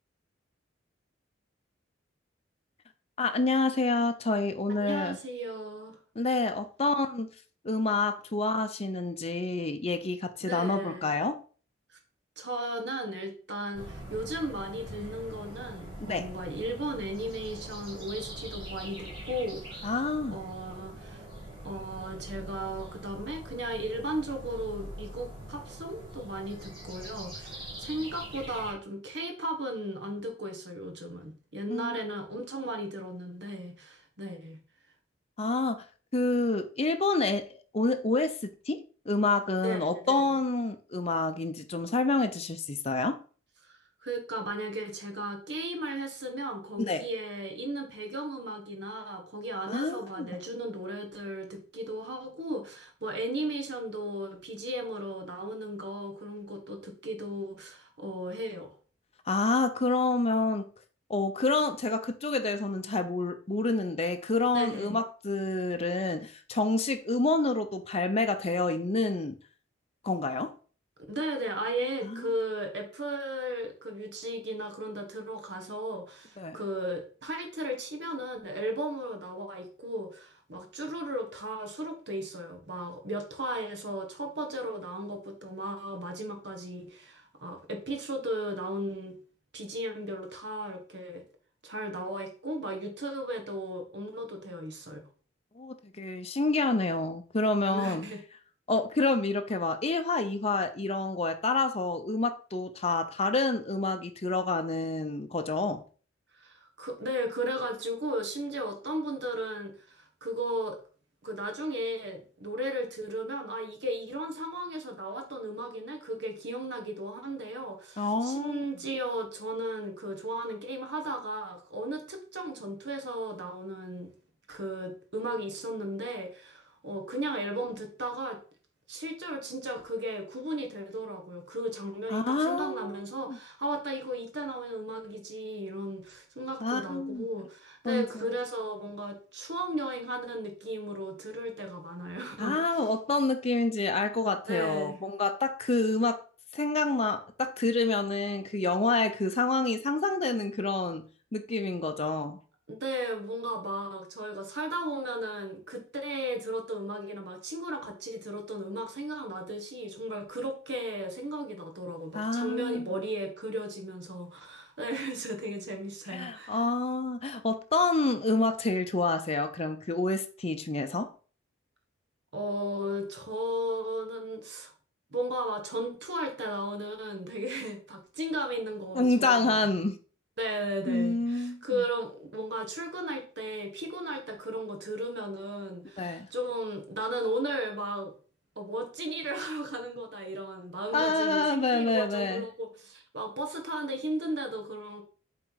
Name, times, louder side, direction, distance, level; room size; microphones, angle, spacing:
voice 1, 3.2-5.2 6.2-7.3 7.6-11.4 16.0-16.3 19.8-20.4 31.7-32.0 35.4-35.8 36.1-38.8 39.1-43.2 46.8-47.0 49.7-50.3 59.3-60.6 61.1-69.3 70.0-70.5 72.0-72.2 76.4-76.6 95.6-98.0 98.7-105.8 118.0-118.6 132.1-133.0 133.3-133.4 136.6-137.3 137.8-138.0 142.4-146.2 146.5-152.4 162.1-162.9 166.1-171.1 178.9-180.0 180.9-181.8 186.0-186.3 190.9-192.4, left 3 dB, 35° left, 0.7 m, -28 dB
voice 2, 4.8-6.0 10.4-11.1 11.9-12.0 12.4-19.9 20.3-21.3 21.6-34.6 39.6-40.4 43.6-58.7 64.5-65.0 71.1-89.2 89.5-91.2 91.6-95.1 97.7-98.2 106.3-110.8 111.2-124.1 124.5-128.4 128.9-142.8 144.5-145.0 152.7-166.6 172.3-174.7 175.1-179.7 180.4-188.1 188.5-195.0, right 1 dB, 60° right, 1.6 m, -35 dB
sound 1, 13.7-28.7, right 1 dB, 25° right, 2.7 m, -43 dB
7.7 x 3.8 x 4.7 m
head